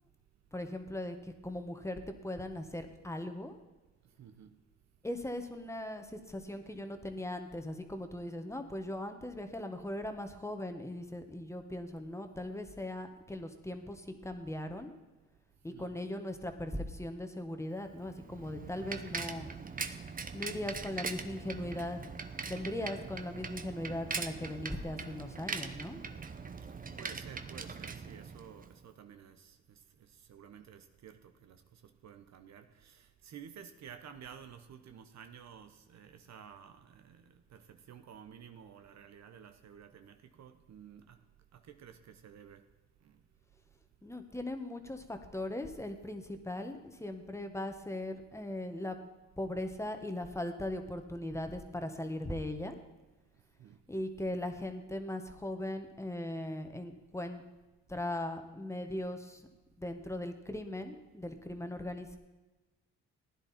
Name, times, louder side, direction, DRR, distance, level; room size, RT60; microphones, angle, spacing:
voice 1, 0.5-3.6 5.0-14.9 15.6-19.5 20.3-22.0 22.4-26.0 44.0-49.0 49.4-52.8 53.9-57.4 57.9-59.4 59.8-62.2, left 1 dB, 10° left, 6 dB, 1.5 m, -39 dB
voice 2, 4.2-4.6 15.7-16.0 24.9-25.0 26.3-26.4 26.9-41.2 41.5-42.6 43.0-43.2 53.6-53.8, right 8 dB, 60° right, 8 dB, 1.1 m, -53 dB
Bicycle, 17.9-28.8, right 5 dB, 30° right, 1.0 m, -41 dB
15.5 x 10.5 x 4.3 m, 1.1 s
cardioid pair, 90°, 30 cm